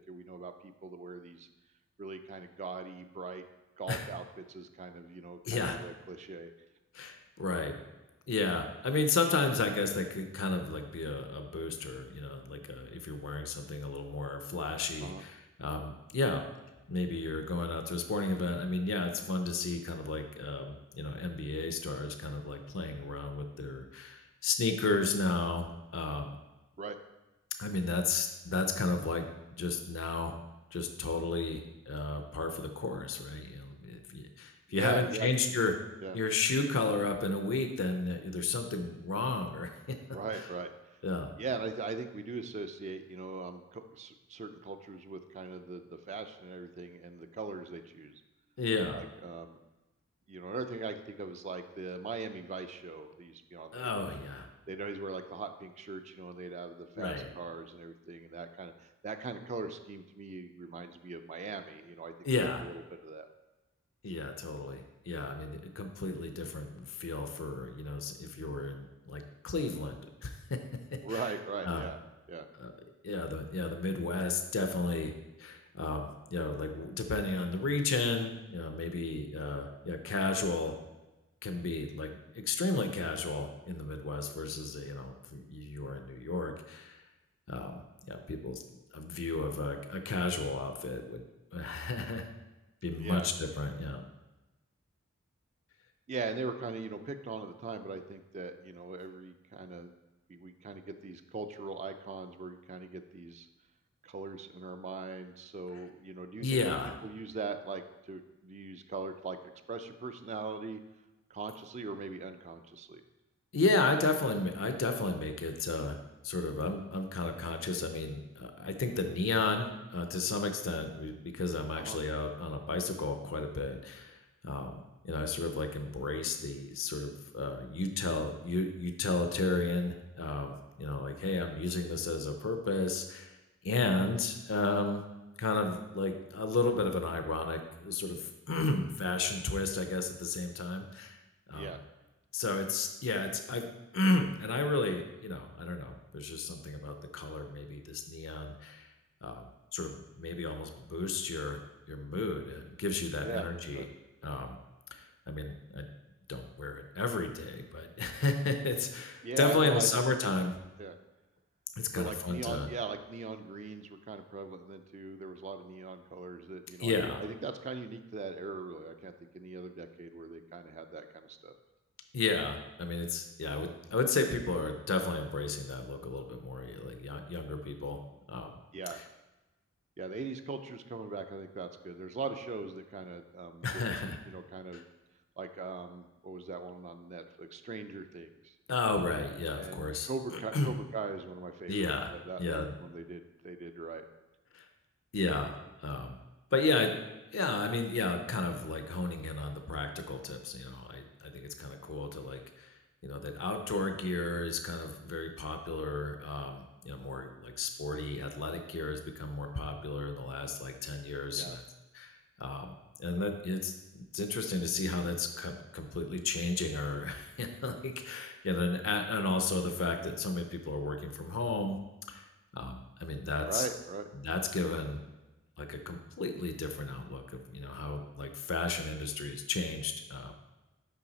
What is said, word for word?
We know about people that wear these really kind of gaudy, bright golf outfits as kind of, you know, kind of Yeah. the cliche. Right. Yeah. I mean, sometimes I guess that could kind of like be a, a booster, you know, like uh if you're wearing something a little more flashy. Uh-huh. Um, yeah, maybe you're going out to a sporting event. I mean, yeah, it's fun to see kind of like, um, you know, N B A stars kind of like playing around with their sneakers now. Um, Right. I mean, that's that's kind of like just now, just totally uh, par for the course, right? You know, if you if you Yeah, haven't yeah, changed your yeah. your shoe color up in a week, then uh, there's something wrong, or Right, right. yeah, Yeah, and I, th- I think we do associate, you know, um, co- c- certain cultures with kind of the, the fashion and everything and the colors they choose. yeah. Like, um, you know, another thing I can think of is like the Miami Vice show that used to be on there. Oh yeah, They'd always wear like the hot pink shirts, you know, and they'd have the fast right. cars and everything, and that kind of that kind of color scheme to me reminds me of Miami. You know, I think we have a Yeah, little bit of that. yeah, totally. Yeah, I mean, a completely different feel for, you know, s- if you were in like Cleveland. Right, right, uh, yeah, yeah, uh, yeah, the yeah the Midwest definitely. Um, you know, like depending on the region, you know, maybe uh, yeah, casual can be like extremely casual in the Midwest versus uh, you know if you you are in New York. Um, yeah, people's uh, view of a, a casual outfit would be yeah, much different. Yeah, yeah. And they were kind of, you know, picked on at the time, but I think that, you know, every kind of we, we kind of get these cultural icons where we kind of get these colors in our mind. So, you know, do you think that people yeah. use that like to do you use color to like express your personality consciously or maybe unconsciously? Yeah, I definitely, ma- I definitely make it uh, sort of. I'm, I'm kind of conscious. I mean, uh, I think the neon, uh, to some extent, be- because I'm Uh huh. actually out on a bicycle quite a bit. Um, you know, I sort of like embrace the sort of uh, util, u- utilitarian. Um, you know, like, hey, I'm using this as a purpose, and um, kind of like a little bit of an ironic sort of fashion twist, I guess, at the same time. Yeah. Um, so it's yeah, it's I and I really, you know, I don't know. There's just something about the color, maybe this neon, uh, sort of maybe almost boosts your your mood. It gives you that Yeah, for sure. energy. Um, I mean, I don't wear it every day, but it's Yeah, definitely in no, the I think summertime. yeah. It's So kind of like fun neon, to, yeah, like neon greens were kind of prevalent then too. There was a lot of neon colors that, you know, I think I yeah, think that's kind of unique to that era really. I can't think any other decade where they kind of had that kind of stuff. yeah. I mean, it's yeah. I would I would say people are definitely embracing that look a little bit more, yeah, like young, younger people. Um, Yeah. Yeah, the eighties culture is coming back. I think that's good. There's a lot of shows that kind of um just, you know, kind of like um what was that one on Netflix? Stranger Things. Oh, right, yeah, of And Cobra course. Kai, Cobra Kai is one of my favorites. That, Yeah, that that's yeah, one they did they did right. yeah, um, but yeah, yeah, I mean, yeah, kind of like honing in on the practical tips, you know, I I think it's kinda cool to, like, you know, that outdoor gear is kind of very popular, um, you know, more like sporty athletic gear has become more popular in the last, like, ten years, Yeah. and that's um, and that it's it's interesting to see how that's com completely changing our like, you know, and and also the fact that so many people are working from home. Um, I mean, Right, that's right. that's given like a completely different outlook of, you know, how like fashion industry has changed. Um,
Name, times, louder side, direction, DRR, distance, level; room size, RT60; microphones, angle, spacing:
voice 1, 0.0-1.5 2.0-3.4 3.8-6.5 15.0-15.2 26.8-27.0 34.8-35.6 36.0-36.2 40.1-41.0 41.4-48.2 48.9-49.6 50.3-53.9 54.7-62.1 62.6-63.3 71.0-72.0 72.3-72.5 93.0-93.3 96.1-100.0 100.3-103.5 104.0-106.6 107.0-109.4 109.7-110.8 111.3-113.0 121.7-122.0 141.5-141.8 153.2-153.5 153.7-153.9 159.2-160.0 160.8-161.0 162.0-171.6 178.7-179.0 180.0-183.8 184.2-184.8 185.4-188.5 189.6-194.1 211.3-211.6 223.5-224.1, right 4 dB, 35° right, 10 dB, 0.4 m, -40 dB
voice 2, 5.4-5.8 6.9-7.8 8.3-16.4 16.9-25.7 25.9-26.4 27.6-30.3 30.7-35.7 36.1-40.0 41.0-41.3 48.6-49.0 53.7-54.5 56.9-57.3 62.2-62.6 64.0-70.6 71.1-71.2 71.6-71.8 72.6-72.7 73.0-75.1 75.4-80.8 81.4-87.0 87.5-87.8 88.1-88.6 88.9-91.2 91.5-92.2 92.8-94.0 106.4-106.9 113.5-116.0 116.2-124.2 124.4-124.8 125.0-133.4 133.6-135.0 135.4-141.2 141.5-141.7 142.3-143.7 143.9-148.9 149.2-149.4 149.7-151.6 151.9-153.8 154.2-154.6 154.9-155.9 156.3-160.5 161.8-162.7 166.8-167.2 172.1-178.0 178.3-178.6 178.9-179.0 183.6-184.2 184.7-184.8 188.7-190.7 191.7-192.1 192.4-192.7 194.5-194.7 195.1-195.5 195.8-196.2 196.5-196.9 197.3-202.7 203.0-211.6 211.9-212.7 213.0-221.8 222.1-222.3 222.5-223.7 224.2-225.0 225.6-230.3, left 3 dB, 75° left, 7 dB, 0.6 m, -33 dB
5.8 x 5.5 x 4.0 m, 1.0 s
head